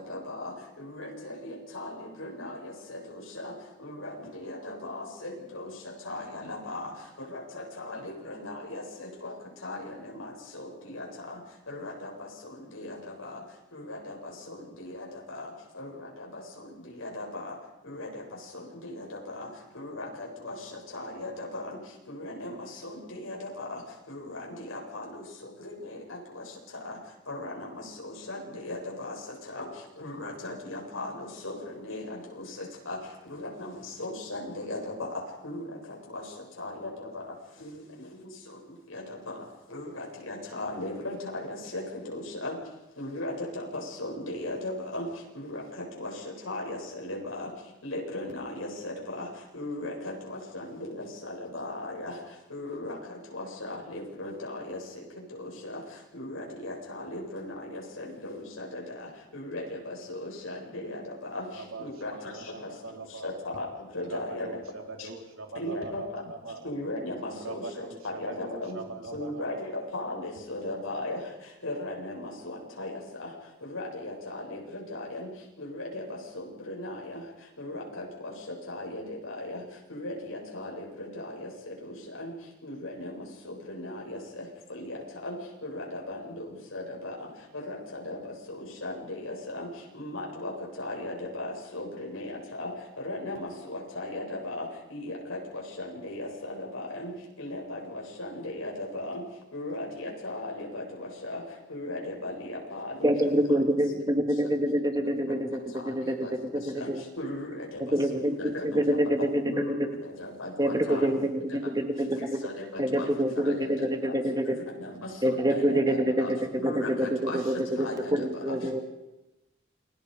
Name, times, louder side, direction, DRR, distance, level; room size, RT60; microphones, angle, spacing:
voice 1, 0.0-3.0 3.3-3.5 3.8-5.7 6.0-6.9 7.3-9.3 9.6-11.4 11.7-12.3 12.7-13.3 13.7-15.5 15.8-15.9 16.2-16.4 16.9-17.5 17.8-18.2 18.5-19.5 19.7-20.6 20.9-21.8 22.1-22.6 22.8-23.8 24.1-25.2 25.6-26.0 26.8-26.9 27.3-27.7 28.0-29.1 29.5-29.7 30.0-32.2 32.6-33.0 33.3-33.7 34.0-34.9 35.4-35.6 36.1-36.2 36.6-37.2 37.6-37.8 38.9-39.2 39.7-42.6 43.0-45.1 45.3-45.6 46.0-46.1 46.5-47.5 47.8-49.3 49.5-52.1 52.5-53.0 53.3-54.8 55.4-55.8 56.1-56.7 57.1-58.8 59.3-61.4 61.8-62.3 62.6-62.7 63.2-63.7 63.9-64.6 65.6-66.0 66.6-68.8 69.1-71.2 71.6-72.9 73.2-73.3 73.6-75.3 75.6-76.0 76.3-77.2 77.6-78.3 78.7-79.6 79.9-81.5 81.8-82.3 82.6-84.4 84.7-85.0 85.2-85.3 85.6-86.3 86.7-87.1 87.7-88.2 88.5-89.7 89.9-90.5 90.8-92.7 93.0-94.7 94.9-97.1 97.4-99.2 99.5-101.4 101.7-103.1 106.0-106.3 106.8-106.9 107.2-107.8 108.4-109.0 109.5-109.8 110.2-111.1 112.4-113.1 113.4-113.9 114.4-116.3 116.6-117.4 117.8-118.6, left 1 dB, 80° left, -1 dB, 7.8 m, -37 dB
voice 2, 61.5-61.9 62.2-63.3 64.1-66.6 67.4-69.7 70.7-70.8, right 3 dB, 90° right, 2 dB, 4.2 m, -41 dB
voice 3, 103.0-107.0 107.9-108.3 108.6-109.4 110.6-112.4 112.8-114.6 115.2-116.4 116.6-118.8, equal, 20° right, 5 dB, 2.4 m, -26 dB
29.5 x 24.5 x 5.3 m, 0.97 s
head